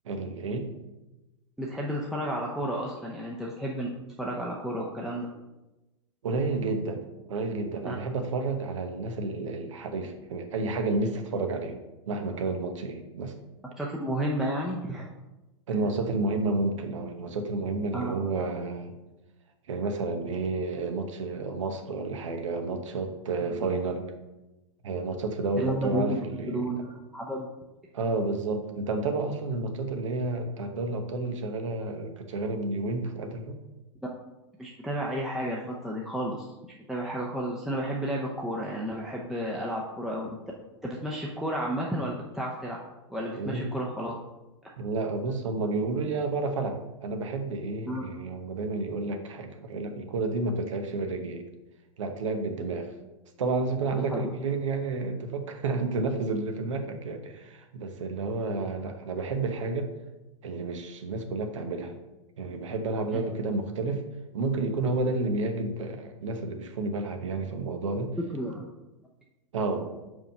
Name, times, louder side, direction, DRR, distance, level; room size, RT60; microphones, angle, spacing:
voice 1, 0.0-0.7 6.2-7.0 7.3-11.8 12.1-13.3 15.7-18.9 19.7-24.1 24.8-26.7 27.9-33.6 43.4-43.7 44.8-51.4 52.0-52.9 53.4-59.9 60.4-61.9 62.4-64.0 64.3-68.1 69.5-69.9, right 3 dB, 80° right, 6 dB, 1.0 m, -30 dB
voice 2, 1.6-3.9 4.2-5.3 7.8-8.0 13.8-15.1 17.9-18.1 23.5-23.6 25.6-27.5 34.6-36.4 36.9-40.3 40.8-42.8 43.1-44.2 47.9-48.0 53.9-54.2 68.3-68.6, right 1 dB, ahead, -4 dB, 0.7 m, -32 dB
5.0 x 3.8 x 5.4 m, 1.0 s
hypercardioid pair, 125°, 16 cm